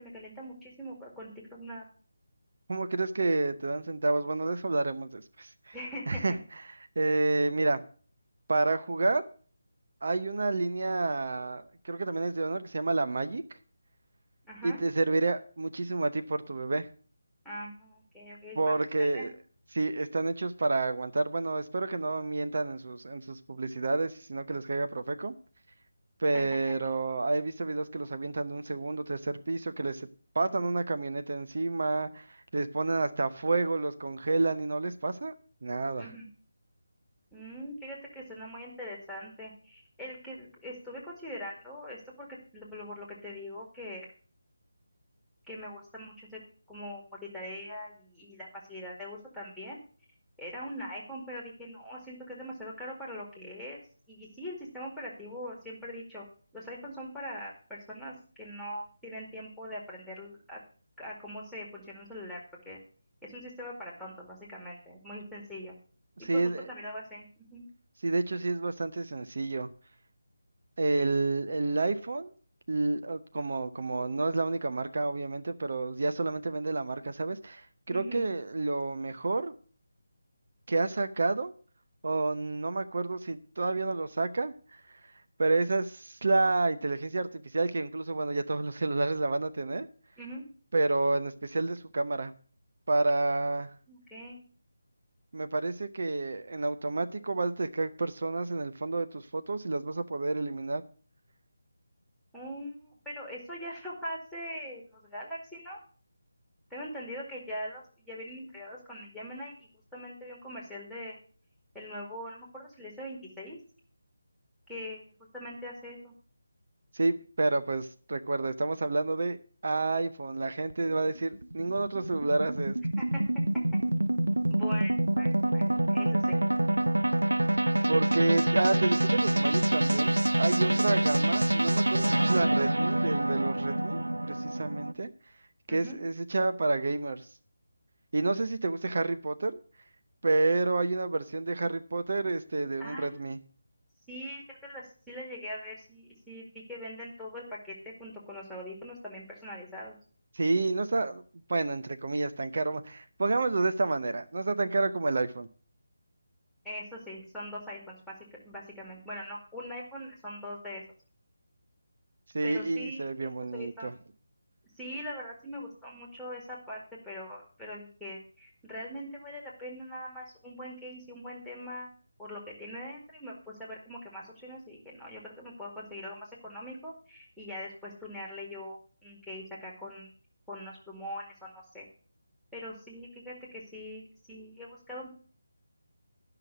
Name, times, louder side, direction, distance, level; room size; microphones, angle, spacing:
voice 1, 0.0-1.9 5.7-6.4 14.4-14.8 17.4-18.7 19.0-19.3 26.3-26.4 36.0-36.3 37.3-44.1 45.5-46.4 46.7-49.8 50.4-53.8 54.1-56.3 56.5-60.6 61.0-62.8 63.2-65.7 66.2-67.6 77.9-78.3 90.2-90.4 93.9-94.4 102.3-105.8 106.7-111.2 111.7-113.6 114.7-115.0 115.3-116.1 123.0-123.6 124.5-126.4 130.5-130.8 135.7-136.0 142.8-143.2 144.1-150.0 156.6-160.8 162.4-163.9 164.8-171.9 172.2-180.1 180.5-181.9 182.5-185.1, equal, ahead, 2.3 m, -42 dB
voice 2, 2.7-5.7 6.1-6.3 7.0-7.8 8.5-9.2 10.0-13.4 14.6-16.9 18.6-19.3 19.7-25.3 26.2-30.1 30.3-32.3 32.5-35.3 35.6-36.1 66.2-66.7 68.0-69.7 70.8-72.3 72.7-79.5 80.7-81.5 82.0-84.5 85.4-89.9 90.7-92.3 92.9-93.7 95.3-100.8 116.9-119.4 119.6-122.8 127.9-135.1 135.7-137.2 138.1-139.6 140.2-143.4 150.3-151.2 151.5-155.5 162.3-163.9, right 3 dB, 50° right, 0.8 m, -29 dB
sound 1, 120.7-134.9, right 1 dB, 75° right, 0.4 m, -26 dB
11.0 x 5.9 x 7.0 m
figure-of-eight pair, 155°, 0 cm